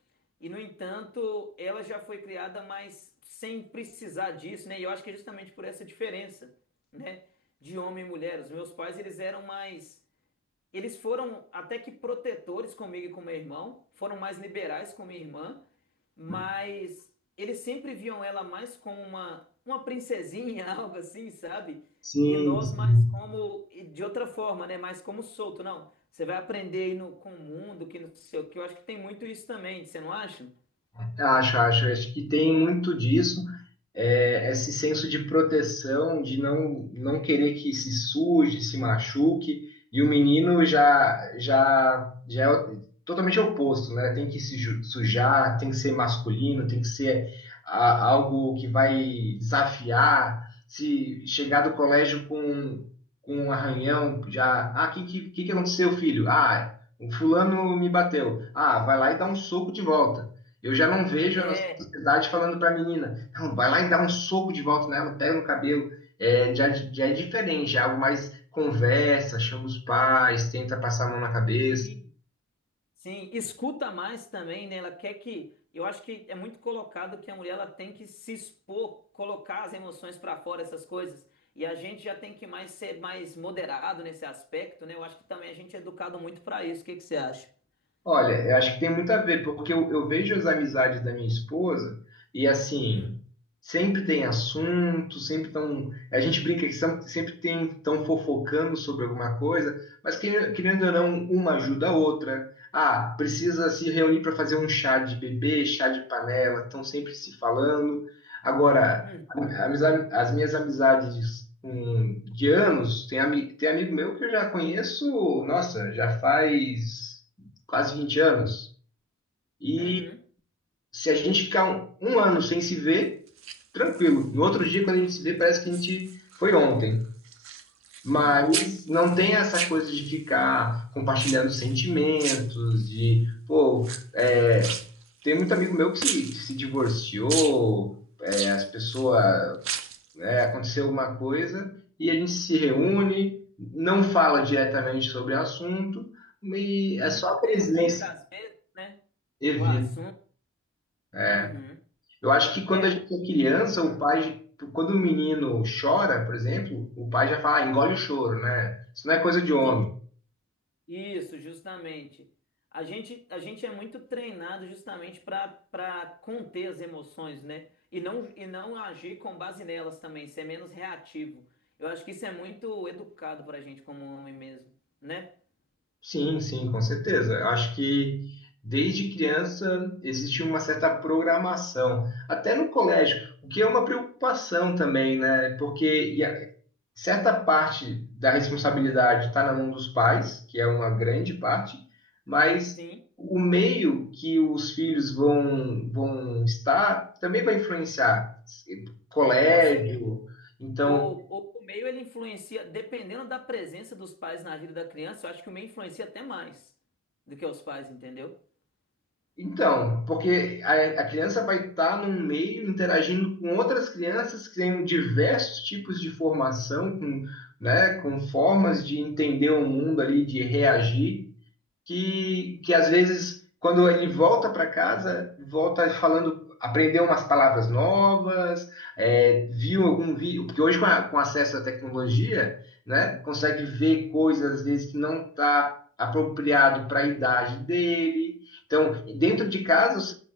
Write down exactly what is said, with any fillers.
E, no entanto, ela já foi criada, mas sem precisar disso, né? E eu acho que é justamente por essa diferença, né? De homem e mulher. Os meus pais, eles eram mais... Eles foram até que protetores comigo e com meu irmão, foram mais liberais com minha irmã, mas eles sempre viam ela mais como uma, uma princesinha, algo assim, sabe? Sim. E nós mais como, de outra forma, né? Mais como solto, não. Você vai aprender aí no, com o mundo, que não sei o que. Eu acho que tem muito isso também, você não acha? Acho, acho, acho que tem muito disso, é, esse senso de proteção, de não, não querer que se suje, se machuque, e o menino já, já, já é totalmente oposto, né? Tem que se sujar, tem que ser masculino, tem que ser a, algo que vai desafiar, se chegar do colégio com, com um arranhão, já, ah, o que, que, que aconteceu, filho? Ah, o fulano me bateu. Ah, vai lá e dá um soco de volta. Eu já não vejo a nossa é. sociedade falando para a menina, não, vai lá e dá um soco de volta nela, pega no cabelo. É, já, já é diferente, é algo mais conversa, chama os pais, tenta passar a mão na cabeça. Sim, escuta mais também, né? Ela quer que... Eu acho que é muito colocado que a mulher ela tem que se expor, colocar as emoções para fora, essas coisas. E a gente já tem que mais ser mais moderado nesse aspecto, né? Eu acho que também a gente é educado muito para isso. O que que você acha? Olha, eu acho que tem muito a ver, porque eu, eu vejo as amizades da minha esposa e, assim, sempre tem assunto, sempre estão... A gente brinca que são, sempre estão fofocando sobre alguma coisa, mas querendo ou não, uma ajuda a outra. Ah, precisa se reunir para fazer um chá de bebê, chá de panela, estão sempre se falando. Agora, as minhas amizades um, de anos, tem, tem amigo meu que eu já conheço, nossa, já faz quase vinte anos. E uhum. se a gente ficar um, um ano sem se ver, tranquilo. No outro dia, quando a gente se vê, parece que a gente foi ontem. Mas não tem essa coisa de ficar compartilhando sentimentos, de, pô, é, tem muito amigo meu que se, que se divorciou, é, as pessoas, né, aconteceu uma coisa e a gente se reúne, não fala diretamente sobre o assunto, e é só a presença. Né? O assunto. É. Uhum. Eu acho que quando a gente é criança, o pai... Quando o menino chora, por exemplo, o pai já fala, ah, engole o choro, né? Isso não é coisa de homem. Isso, justamente. A gente, a gente é muito treinado justamente para conter as emoções, né? E não, e não agir com base nelas também, ser menos reativo. Eu acho que isso é muito educado para a gente como homem mesmo, né? Sim, sim, com certeza. Eu acho que desde criança existe uma certa programação. Até no colégio. O que é uma preocupação também, né? Porque certa parte da responsabilidade está na mão dos pais, que é uma grande parte, mas Sim. o meio que os filhos vão, vão estar também vai influenciar. Colégio, então... O, o meio, ele influencia, dependendo da presença dos pais na vida da criança, eu acho que o meio influencia até mais do que os pais, entendeu? Então, porque a, a criança vai estar num meio interagindo com outras crianças que têm diversos tipos de formação, com, né, com formas de entender o mundo ali, de reagir, que, que às vezes, quando ele volta para casa, volta falando, aprendeu umas palavras novas, é, viu algum vídeo, porque hoje com, a, com acesso à tecnologia, né, consegue ver coisas às vezes que não está apropriado para a idade dele. Então, dentro de casa,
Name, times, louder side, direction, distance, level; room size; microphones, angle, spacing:
voice 1, 0.4-3.0 3.3-6.5 6.9-7.2 7.6-9.9 10.7-15.6 16.2-17.0 17.4-21.8 22.3-25.8 26.1-30.5 61.4-61.8 71.6-72.1 73.0-75.5 75.7-81.2 81.5-87.5 92.9-93.1 109.0-109.2 119.8-120.2 128.2-128.6 147.0-148.5 148.7-149.0 149.6-150.1 151.2-151.8 152.7-153.0 153.8-153.9 159.6-159.9 160.9-162.1 162.7-167.6 167.9-171.4 171.8-174.7 175.0-175.3 192.8-193.0 199.3-199.8 200.8-206.6 207.3-208.3, left 3 dB, 45° left, 1.7 m, -36 dB
voice 2, 22.0-23.2 31.0-33.6 33.9-39.7 39.9-42.8 43.1-52.8 53.3-56.7 57.0-60.3 60.6-61.6 61.9-65.9 66.2-71.9 88.0-92.0 92.3-93.2 93.6-102.5 102.7-117.2 117.7-118.7 119.6-120.0 120.9-123.2 123.7-127.1 128.0-134.8 135.2-139.6 140.2-146.1 146.4-148.0 149.4-149.9 151.1-151.5 152.2-159.8 176.0-178.4 178.6-186.5 187.0-191.8 192.3-192.7 193.2-200.2 200.6-201.1 209.4-221.3 221.9-232.6 232.9-238.4 238.7-240.1, left 2 dB, 20° left, 1.7 m, -24 dB
sound 1, 123.3-124.2 124.7-125.1 125.4-126.5 126.7-128.3 128.5-130.3 131.2-131.8 132.2-133.1 133.8-135.7 136.0-137.0 137.3-137.6 138.3-139.1 139.5-140.1 140.4-140.5, right 8 dB, 70° right, 1.6 m, -33 dB
10.0 x 7.5 x 6.8 m
head